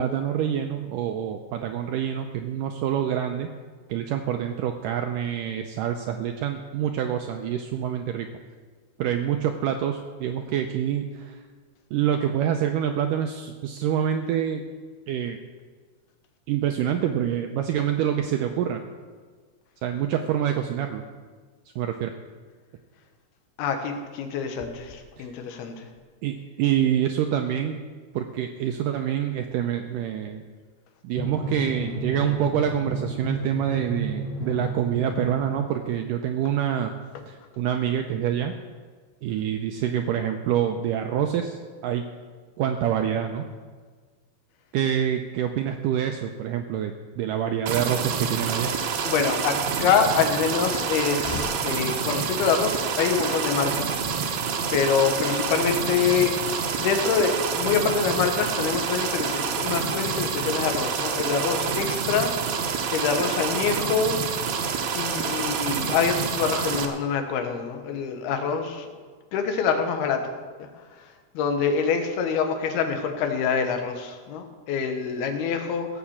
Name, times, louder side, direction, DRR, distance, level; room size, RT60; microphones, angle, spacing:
voice 1, 0.0-3.5 3.9-8.3 9.0-11.4 11.9-14.7 15.1-15.4 16.5-18.8 19.8-21.0 21.8-22.1 25.2-25.3 26.2-27.8 28.1-30.4 31.0-36.9 37.3-38.5 39.2-42.0 42.6-43.5 44.7-48.7, right 9 dB, 85° right, 5 dB, 1.9 m, -26 dB
voice 2, 23.6-25.8 49.0-54.5 54.7-62.3 62.6-64.2 64.9-68.9 69.3-70.2 71.3-75.9, left 6 dB, 80° left, 6 dB, 3.1 m, -25 dB
Drum, 31.1-36.2, right 2 dB, 30° left, 3.8 m, -32 dB
sound 1, 47.7-66.9, right 6 dB, 65° right, 1.9 m, -27 dB
16.5 x 7.2 x 7.2 m, 1.5 s
omnidirectional pair, 4.5 m